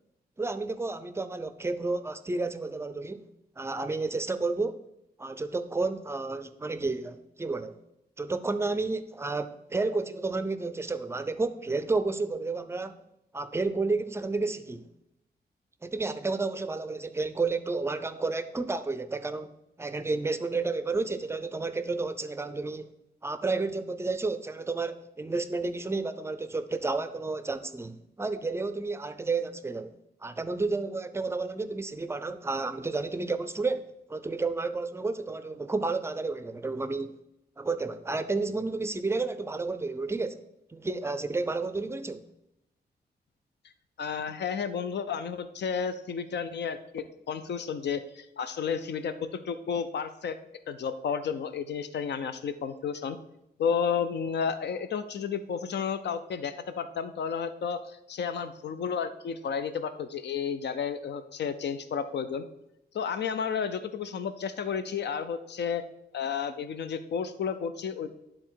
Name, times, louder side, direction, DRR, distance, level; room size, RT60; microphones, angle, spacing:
voice 1, 0.4-3.3 3.6-4.8 5.2-7.8 8.2-13.0 13.3-14.9 15.8-22.9 23.2-29.9 30.2-37.2 37.6-40.4 40.7-42.2, right 3 dB, 15° right, 11 dB, 0.4 m, -31 dB
voice 2, 44.0-50.4 50.7-53.2 53.6-62.4 62.9-65.8 66.1-68.1, left 6 dB, 85° left, 11 dB, 0.6 m, -32 dB
11.0 x 3.7 x 4.6 m, 0.85 s
wide cardioid pair, 170°, 17 cm